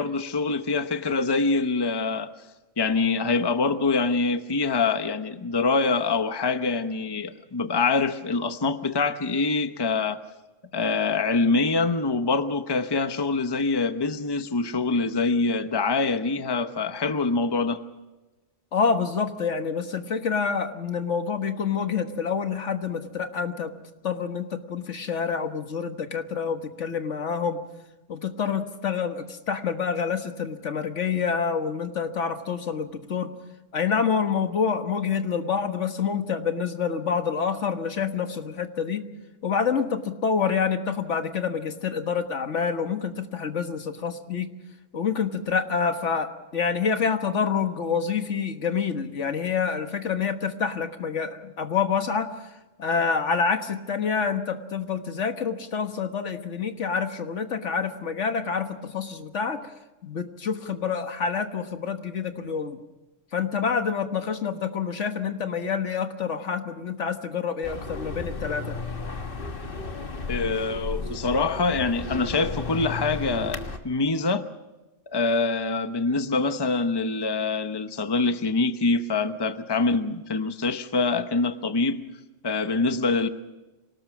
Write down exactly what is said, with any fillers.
برضو الشغل فيها فكرة زي يعني هيبقى برضو يعني فيها يعني دراية او حاجة، يعني ببقى عارف الاصناف بتاعتي ايه ك علميا، وبرضو كفيها شغل زي بيزنس وشغل زي دعاية ليها، فحلو الموضوع ده. اه بالظبط يعني. بس الفكرة ان الموضوع بيكون مجهد في الاول لحد ما تترقى. انت بتضطر ان انت تكون في الشارع وبتزور الدكاترة وبتتكلم معاهم، وبتضطر تستغل تستحمل بقى غلاسة التمرجية، وان انت تعرف توصل للدكتور. اي نعم هو الموضوع مجهد للبعض بس ممتع بالنسبة للبعض الاخر اللي شايف نفسه في الحتة دي. وبعدين انت بتتطور يعني، بتاخد بعد كده ماجستير ادارة اعمال، وممكن تفتح البيزنس الخاص بيك، وممكن تترقى. ف يعني هي فيها تدرج وظيفي جميل يعني. هي الفكرة ان هي بتفتح لك مجال ابواب واسعة. آه على عكس التانية، انت بتفضل تذاكر وبتشتغل صيدلي كلينيكي، عارف شغلتك، عارف مجالك، عارف التخصص بتاعك، بتشوف خبرة حالات وخبرات جديدة كل يوم. فانت بعد ما اتناقشنا في ده كله، شايف ان انت ميال لايه اكتر، او حاسس ان انت عايز تجرب ايه اكتر ما بين الثلاثة؟ آه، بصراحة يعني أنا شايف في كل حاجة ميزة. آه، بالنسبة مثلا لل- للصيدلي الكلينيكي، فأنت بتتعامل في المستشفى أكنك طبيب. آه، بالنسبة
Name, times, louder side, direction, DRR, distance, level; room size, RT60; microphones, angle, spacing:
voice 1, 0.0-2.3 2.8-10.2 10.7-17.8 70.3-74.5 75.1-82.0 82.4-83.3, left 3 dB, 20° left, 9 dB, 0.9 m, -25 dB
voice 2, 18.7-23.7 24.0-27.6 28.1-33.3 33.7-39.0 39.4-44.5 44.9-52.3 52.8-59.7 60.0-62.8 63.3-68.8, left 6 dB, 75° left, 7 dB, 1.7 m, -27 dB
sound 1, 67.6-73.8, left 3 dB, 50° left, 1.6 m, -34 dB
26.5 x 18.5 x 6.2 m, 1.1 s
omnidirectional pair, 1.2 m